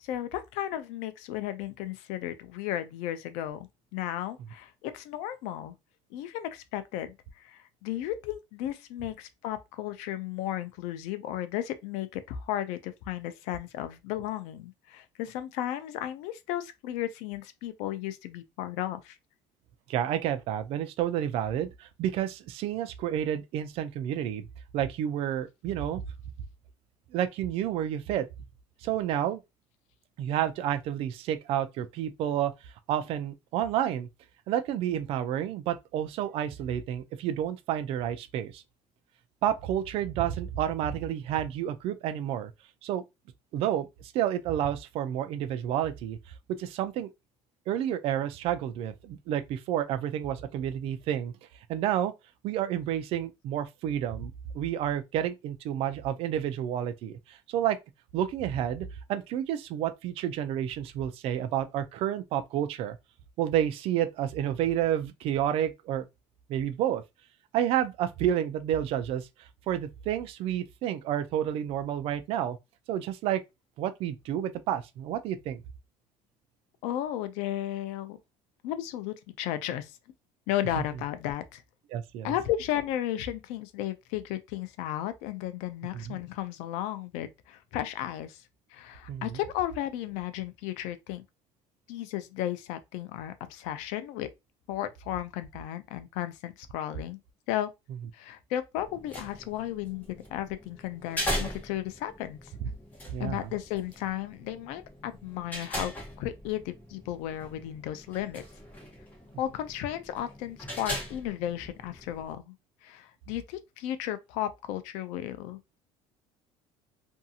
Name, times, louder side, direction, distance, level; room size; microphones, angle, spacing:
voice 1, 0.0-5.7 6.1-19.2 76.8-78.2 78.6-80.0 80.5-81.6 82.2-88.4 88.7-91.2 91.9-94.3 94.7-97.2 97.5-97.7 98.1-102.5 103.2-108.4 109.4-112.5 112.8-115.8, left 12 dB, 80° left, 0.5 m, -34 dB
voice 2, 19.9-24.5 24.7-26.0 27.1-28.3 28.8-29.4 30.2-34.1 34.5-38.6 39.4-42.5 42.8-43.0 43.5-43.9 44.1-46.2 46.6-47.1 47.7-51.3 51.7-52.1 52.4-57.8 58.1-63.0 63.4-66.1 66.5-67.0 67.5-72.6 72.9-73.4 73.8-75.6 81.9-82.3 85.9-86.2 89.1-89.4 102.6-102.7 103.1-103.5, right 10 dB, 55° right, 0.4 m, -30 dB
sound 1, 98.8-112.3, equal, 15° left, 1.0 m, -40 dB
2.6 x 2.4 x 2.6 m
cardioid pair, 165°, 12 cm